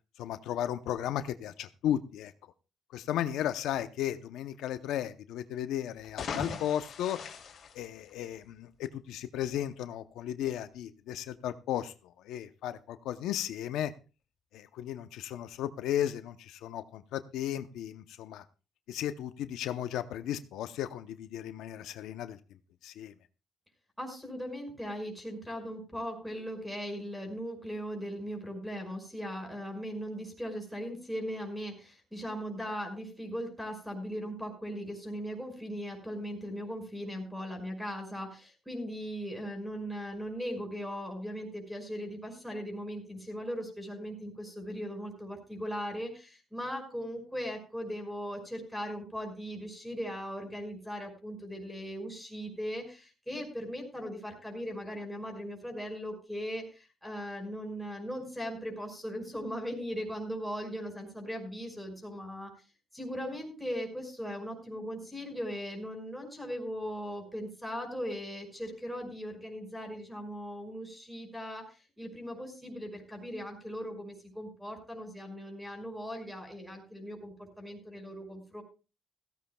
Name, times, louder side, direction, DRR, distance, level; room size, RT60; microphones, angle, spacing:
voice 1, 0.2-2.3 2.9-7.2 7.7-13.9 14.5-18.4 18.9-22.4 22.8-23.1, left 11 dB, 85° left, 11 dB, 0.7 m, -35 dB
sound 1, 6.0-8.6, left 6 dB, 60° left, 2.8 m, -40 dB
voice 2, 24.0-62.5 62.9-78.6, equal, ahead, 2 dB, 5.7 m, -39 dB
17.0 x 15.5 x 2.3 m, 0.32 s
cardioid pair, 90°, 0 cm